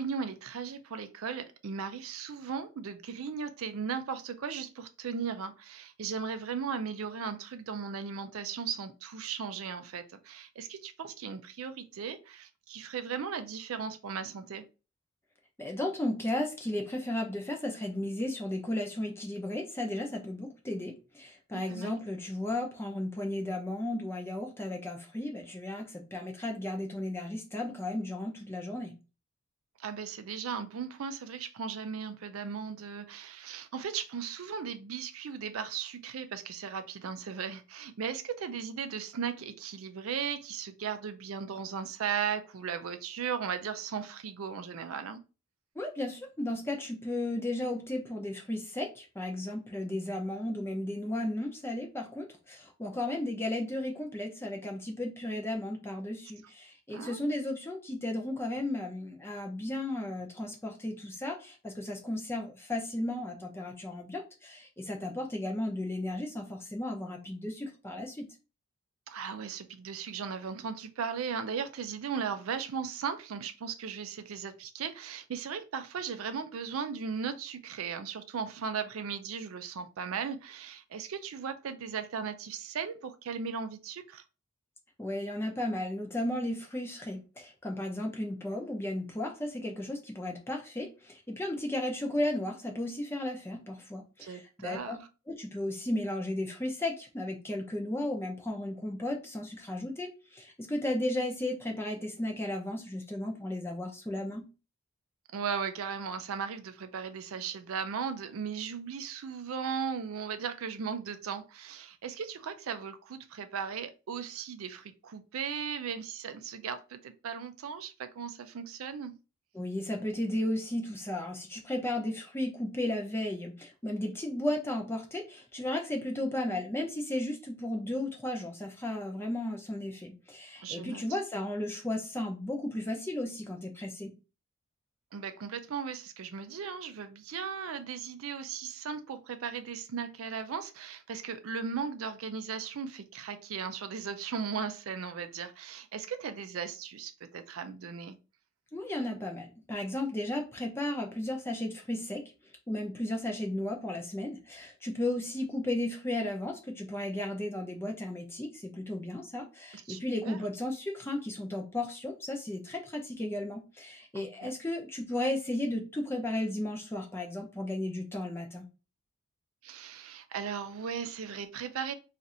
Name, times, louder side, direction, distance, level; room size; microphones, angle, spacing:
voice 1, 0.0-14.7 21.5-22.0 29.8-45.2 56.9-57.2 69.1-84.2 94.2-95.0 105.3-119.1 130.6-131.0 135.1-148.2 159.9-160.0 160.3-160.4 164.1-164.5 169.6-171.9, right 6 dB, 75° right, 0.4 m, -37 dB
voice 2, 15.6-28.9 45.8-68.3 85.0-95.0 95.3-104.4 119.5-134.1 148.7-152.3 152.7-168.6, left 1 dB, 10° left, 0.6 m, -34 dB
2.6 x 2.5 x 4.2 m
head